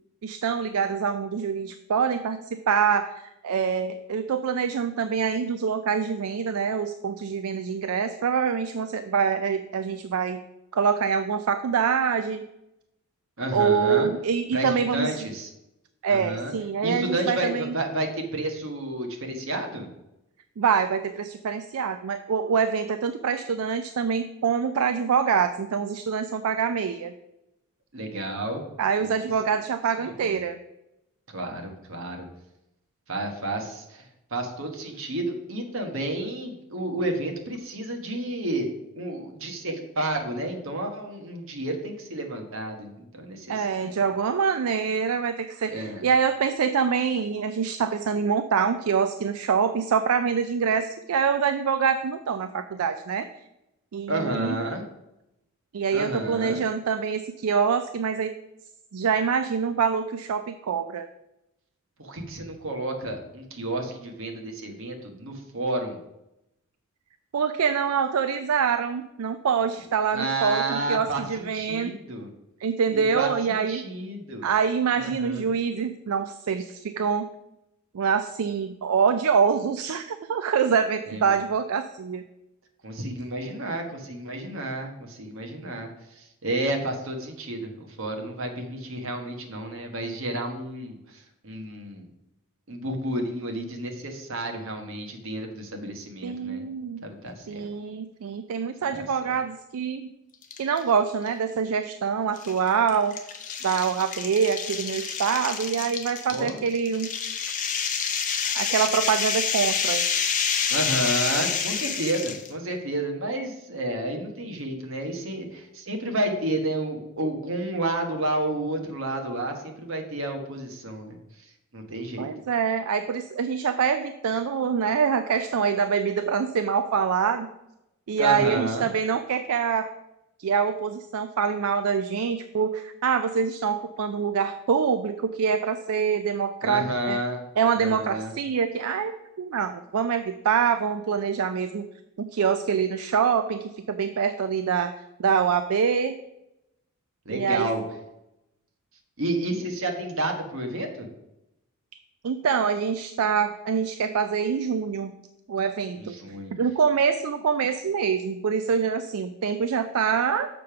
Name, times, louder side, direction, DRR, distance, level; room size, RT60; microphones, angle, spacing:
voice 1, 0.2-2.4 2.7-10.4 10.7-12.4 13.5-15.2 16.0-17.7 20.6-27.1 28.8-30.6 43.5-53.3 53.9-54.6 55.7-58.3 58.9-61.1 67.3-72.0 72.6-73.8 74.4-77.3 77.9-82.2 96.2-97.0 97.5-100.1 100.6-103.2 103.6-107.1 108.5-110.0 122.2-127.5 128.1-129.9 130.4-137.2 137.6-141.9 142.2-144.9 145.2-146.2 147.3-147.7 152.2-155.1 155.5-156.1 156.5-160.5, right 6 dB, 80° right, 10 dB, 0.4 m, -25 dB
voice 2, 13.4-14.1 14.5-15.5 16.1-16.5 16.8-19.9 27.9-28.7 29.0-29.1 30.0-30.4 31.3-32.3 33.1-38.7 38.9-43.9 45.7-46.1 54.1-54.8 55.9-56.6 62.0-66.0 70.1-72.3 72.9-74.5 75.0-75.5 81.1-81.3 82.8-85.9 86.1-92.1 92.7-96.6 97.0-97.7 98.9-99.0 106.3-106.6 110.7-122.3 128.2-128.9 136.6-137.4 137.8-138.3 147.2-147.8 149.2-151.1 156.0-156.6, right 1 dB, 60° right, 3 dB, 1.3 m, -31 dB
sound 1, 100.4-100.8 101.3-101.4 102.4-112.5, left 7 dB, 35° left, 0.7 m, -28 dB
6.8 x 5.1 x 5.8 m, 0.87 s
head